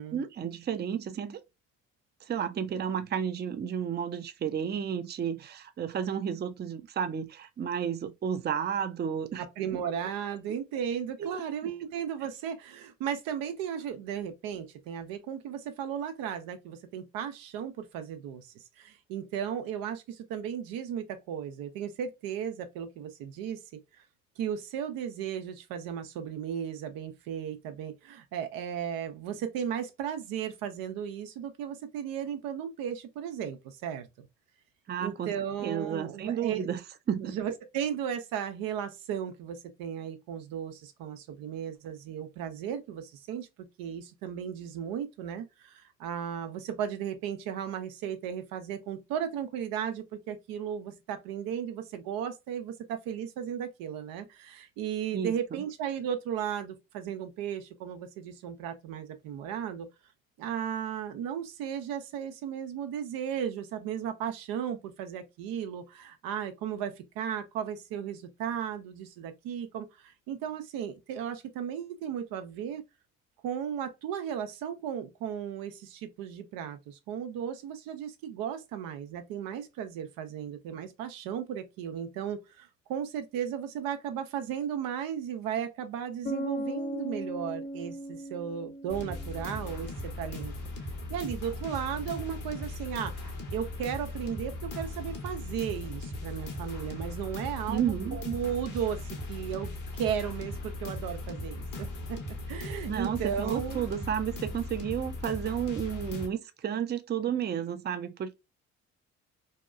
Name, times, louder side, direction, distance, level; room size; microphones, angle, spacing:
voice 1, 0.1-1.4 2.2-9.4 11.2-11.4 34.9-35.3 35.6-36.8 37.1-37.4 55.1-55.6 97.7-98.2 102.9-108.3, right 8 dB, 30° right, 0.5 m, -32 dB
voice 2, 9.4-23.8 24.4-34.3 35.0-36.8 37.2-43.5 43.8-59.9 60.4-72.8 73.4-90.5 91.1-102.2 102.5-103.8, right 8 dB, 80° right, 0.6 m, -35 dB
Bass guitar, 86.2-89.9, equal, 30° left, 0.5 m, -37 dB
sound 1, 88.9-106.3, left 2 dB, 60° left, 1.1 m, -38 dB
2.8 x 2.2 x 2.3 m
hypercardioid pair, 50°, 35 cm